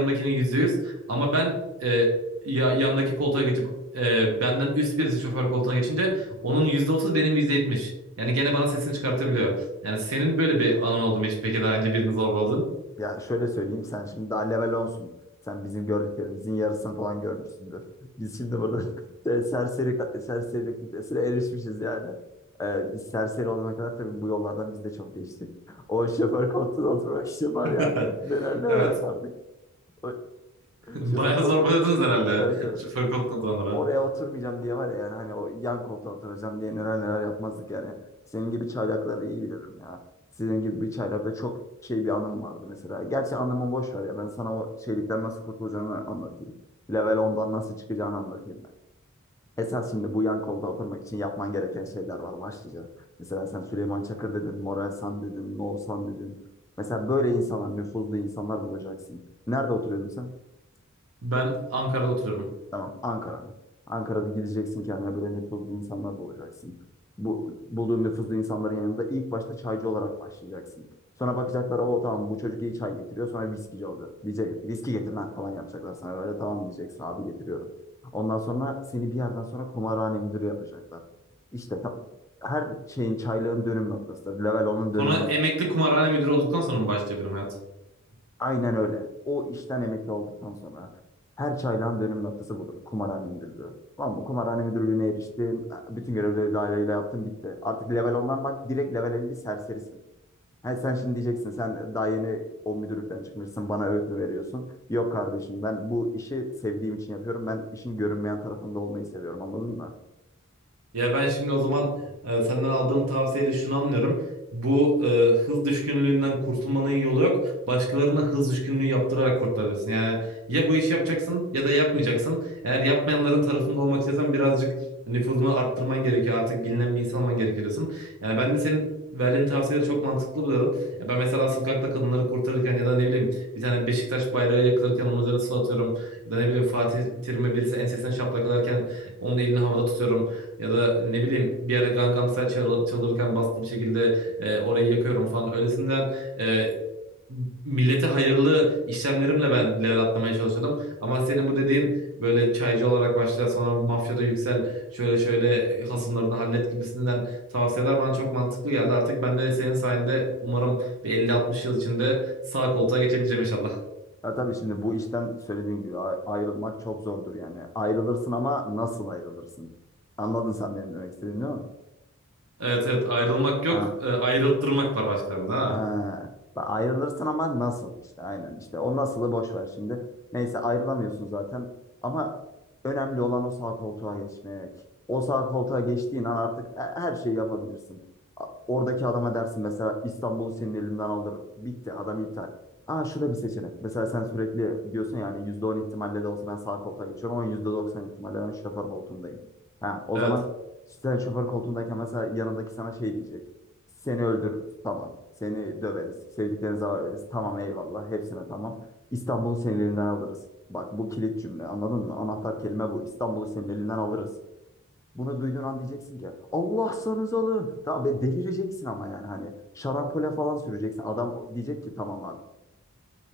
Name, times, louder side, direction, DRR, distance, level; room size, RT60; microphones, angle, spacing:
voice 1, 0.0-2.1 2.4-7.9 8.2-9.5 9.8-12.6 27.8-28.1 28.7-28.9 30.9-32.4 33.0-33.8 61.2-62.5 85.0-87.5 110.9-111.9 112.2-114.2 114.5-117.4 117.7-124.8 125.1-146.7 147.3-151.9 152.2-163.8 172.6-175.8 200.1-200.3, right 1 dB, 85° right, 1 dB, 1.0 m, -24 dB
voice 2, 13.0-15.1 15.5-17.8 18.2-18.9 19.2-22.2 22.6-29.2 30.0-30.2 30.9-31.7 32.4-32.8 33.7-37.9 38.3-40.0 40.4-41.6 41.8-46.5 46.9-48.6 49.6-52.9 53.2-56.4 56.8-59.2 59.5-60.3 62.7-63.5 63.9-66.8 67.2-70.9 71.2-77.7 78.1-81.0 81.5-82.0 82.4-85.3 88.4-90.9 91.4-93.7 94.0-100.0 100.6-109.9 164.2-169.7 170.2-171.6 173.7-173.9 175.7-176.3 176.6-180.1 180.3-181.7 182.0-182.3 182.8-184.7 185.1-188.0 188.4-192.5 192.9-199.4 199.8-200.5 201.0-203.4 204.0-205.1 205.4-208.8 209.1-210.4 210.7-214.3 215.1-222.4, left 1 dB, 15° left, 5 dB, 0.4 m, -30 dB
4.8 x 2.8 x 2.9 m, 0.93 s
head